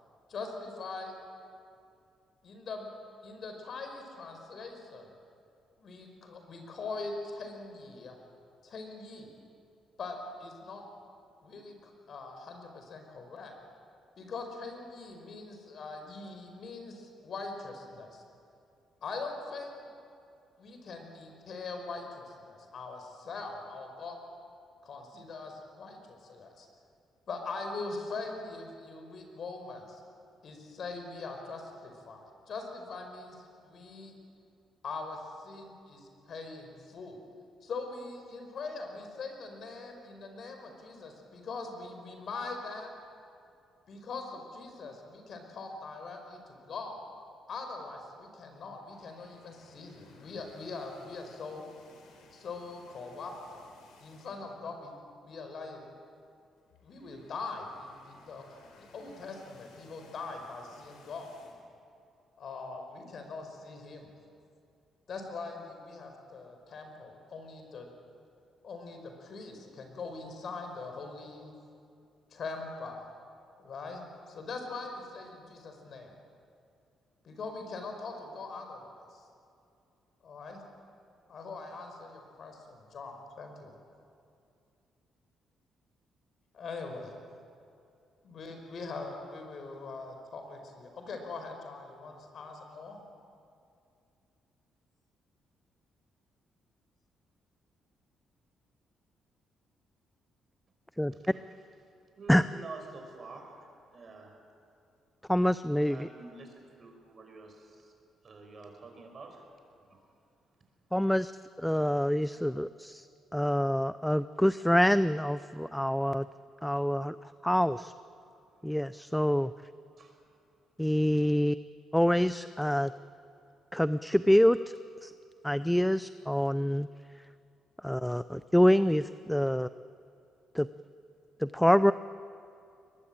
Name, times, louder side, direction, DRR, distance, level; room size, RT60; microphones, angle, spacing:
voice 1, 0.3-1.1 2.4-2.9 3.2-5.1 5.8-8.2 8.6-9.3 10.0-10.8 11.4-13.5 14.2-18.2 19.0-19.9 20.6-24.2 24.8-26.7 27.3-30.0 30.4-34.1 34.8-37.2 37.6-42.9 43.9-47.0 47.5-51.6 52.3-53.6 54.0-54.9 55.2-55.8 56.8-58.5 58.8-61.4 62.4-64.1 65.1-67.9 68.6-71.5 72.3-73.1 73.6-76.1 77.2-79.2 80.2-80.6 81.3-83.7 86.5-87.1 88.2-93.0, left 3 dB, 55° left, 4 dB, 5.0 m, -42 dB
sound 1, 48.8-54.6 55.0-55.2 55.4-55.5 56.6-61.6, left 3 dB, 85° left, 4.4 m, -60 dB
voice 2, 102.2-103.7 103.9-104.4 105.8-107.9 108.2-109.4 109.9-110.0 120.0-120.2, right 3 dB, 45° right, 4 dB, 5.3 m, -47 dB
voice 3, 105.3-106.1 110.9-111.3 111.6-113.1 113.3-116.3 116.6-117.2 117.4-117.9 118.6-119.5 120.8-121.6 121.9-122.9 123.7-124.6 125.0-125.1 125.4-126.9 127.8-129.7 130.5-130.7 131.4-131.9, equal, 5° left, 14 dB, 0.5 m, -26 dB
22.5 x 21.5 x 8.8 m, 2.5 s
cardioid pair, 90°, 0 cm